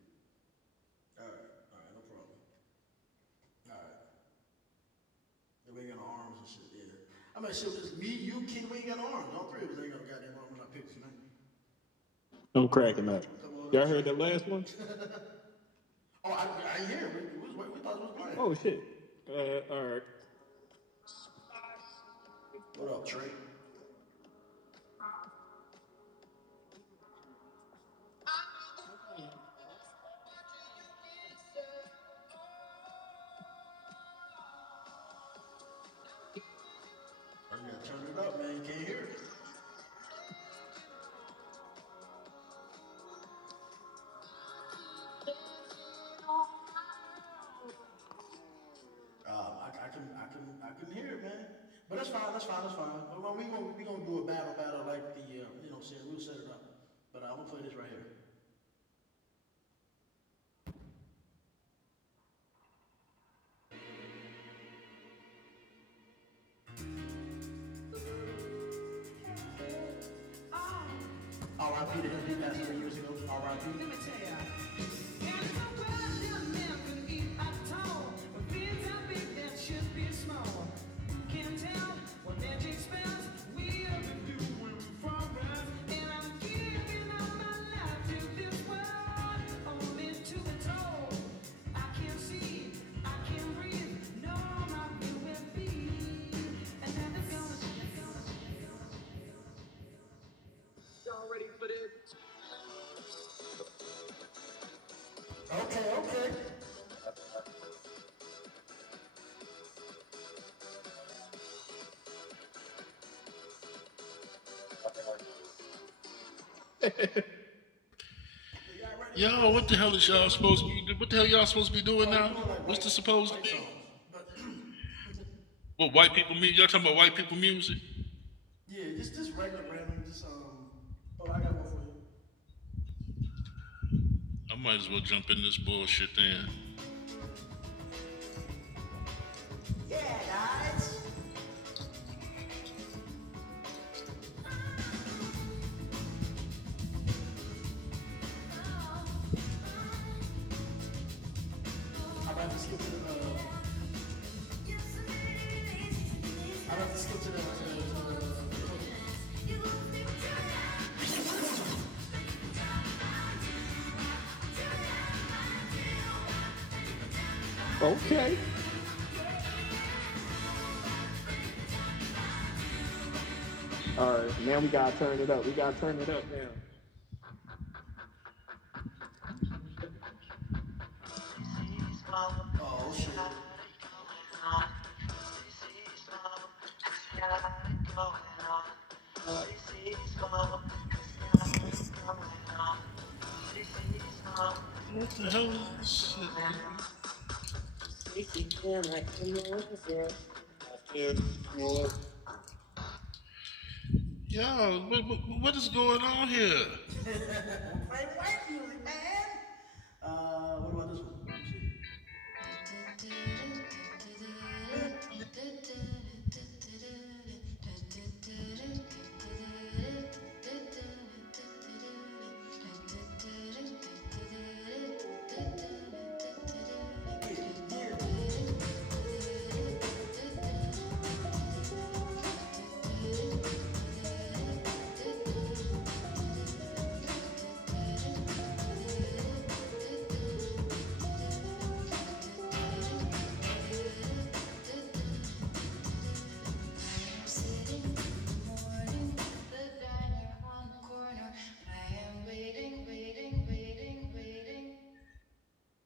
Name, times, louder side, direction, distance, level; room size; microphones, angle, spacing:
voice 1, 1.7-2.2 3.6-3.9 5.6-6.9 7.3-11.1 13.4-14.1 14.7-15.2 16.2-18.4 22.7-23.3 37.5-39.1 49.2-56.6 57.1-58.0 63.7-101.2 105.5-106.3 118.7-119.6 122.0-122.8 123.3-123.8 124.1-124.6 125.1-125.3 128.7-130.7 131.2-131.9 136.2-176.2 182.6-183.3 206.9-211.6 212.4-254.7, equal, 55° right, 6.9 m, -40 dB
voice 2, 12.3-13.3 13.7-14.6 18.4-18.8 19.3-20.0 21.1-22.8 23.7-23.9 25.0-25.6 27.0-27.4 28.3-28.7 29.1-29.3 29.6-38.2 39.4-49.1 101.0-105.5 106.8-117.2 167.8-168.4 174.0-176.6 177.2-178.1 178.5-179.4 179.8-191.3 191.9-202.4 202.8-203.0, left 3 dB, 25° left, 0.7 m, -38 dB
voice 3, 118.0-118.8 119.2-122.3 122.7-123.7 124.9-125.2 125.8-128.0 131.3-131.4 132.8-136.5 142.4-142.5 147.0-147.1 159.4-159.6 167.7-167.8 173.8-174.0 179.2-179.6 180.4-180.8 181.4-182.0 182.3-182.6 185.0-185.1 187.7-187.8 190.0-190.2 191.3-191.9 193.4-194.0 194.9-196.8 197.4-197.9 198.3-199.4 201.1-201.3 201.7-202.0 203.3-207.0 211.3-215.2 219.7-219.8 250.0-250.1 253.4-253.6, left 5 dB, 65° left, 0.8 m, -30 dB
Bicycle, 189.3-196.8, right 1 dB, 85° right, 6.9 m, -49 dB
sound 1, 224.9-243.9, right 3 dB, 15° right, 1.3 m, -43 dB
26.5 x 22.0 x 6.9 m
head